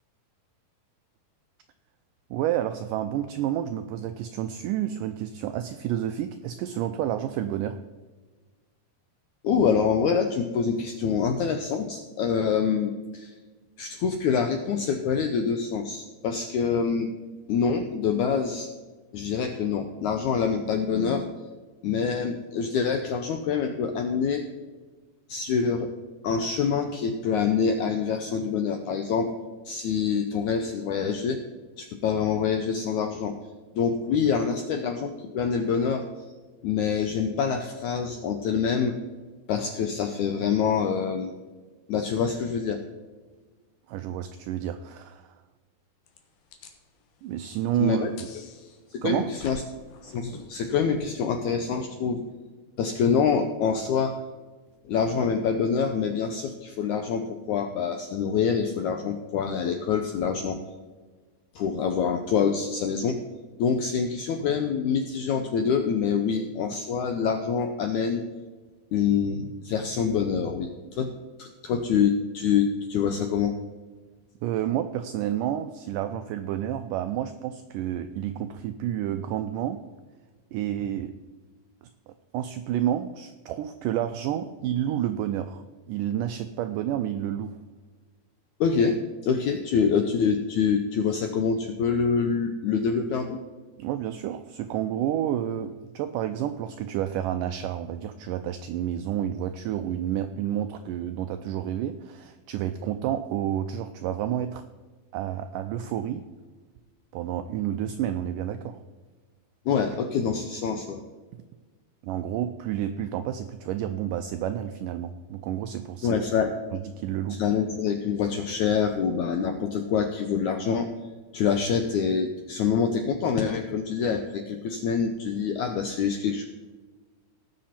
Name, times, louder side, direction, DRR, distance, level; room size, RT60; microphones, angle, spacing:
voice 1, 2.3-7.8 34.3-34.4 43.9-45.4 47.2-48.1 49.0-49.3 74.4-79.8 80.5-81.1 82.1-87.6 93.8-104.6 105.1-106.2 107.1-108.8 112.0-116.2 116.7-117.4, right 11 dB, 90° right, 9 dB, 1.8 m, -30 dB
voice 2, 9.4-13.3 13.8-17.1 17.5-18.7 19.1-21.3 21.8-24.5 25.3-25.9 26.2-29.3 29.6-31.4 31.8-33.4 33.7-36.0 36.6-38.9 39.5-41.3 41.9-42.8 47.8-48.1 48.9-49.6 50.0-52.2 52.8-54.2 54.8-60.6 61.5-63.2 63.6-68.2 68.9-71.1 71.4-73.6 88.6-89.0 89.2-93.4 109.6-111.0 116.0-116.5 117.3-120.9 121.3-126.5, left 6 dB, 85° left, 6 dB, 1.7 m, -26 dB
sound 1, 46.1-51.2, left 4 dB, 70° left, 3.0 m, -49 dB
18.5 x 6.3 x 4.3 m, 1.4 s
omnidirectional pair, 4.3 m